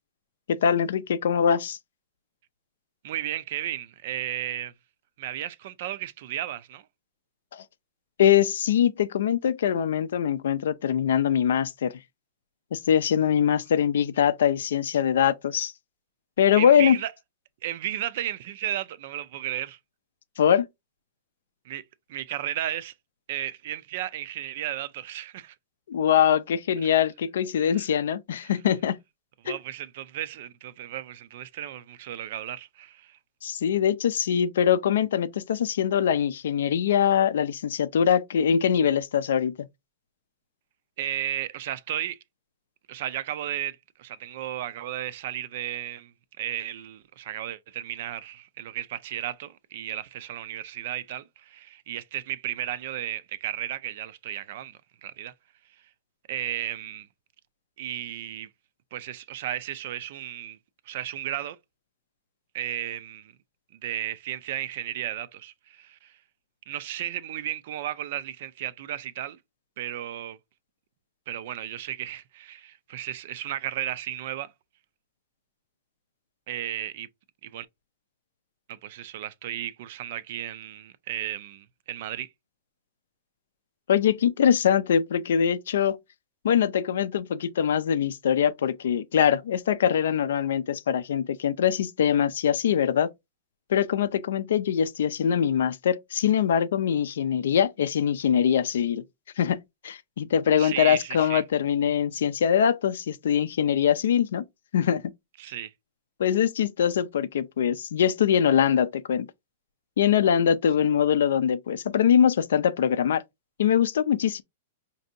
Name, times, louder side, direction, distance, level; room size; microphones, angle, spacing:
voice 1, 0.5-1.8 7.5-7.6 8.2-12.0 12.7-15.7 16.4-17.0 20.4-20.7 25.9-29.0 29.5-29.6 33.4-39.5 83.9-86.0 86.4-93.1 93.7-99.0 99.4-104.4 104.7-105.0 106.2-109.3 110.0-113.2 113.6-114.4, left 8 dB, 75° left, 0.4 m, -23 dB
voice 2, 3.0-4.7 5.2-6.9 16.5-17.1 17.6-19.8 21.7-21.8 22.1-22.9 23.3-25.5 26.8-26.9 27.7-27.9 28.4-28.5 29.4-33.2 41.0-42.2 42.9-46.1 46.4-55.3 56.3-57.1 57.8-58.5 58.9-60.6 60.9-61.6 62.5-63.3 63.7-66.2 66.7-69.4 69.8-70.4 71.3-74.5 76.5-77.1 77.4-77.7 78.7-82.3 100.6-101.4 105.4-105.7, right 12 dB, 50° right, 0.3 m, -34 dB
5.2 x 2.6 x 2.6 m
supercardioid pair, 165°, 0 cm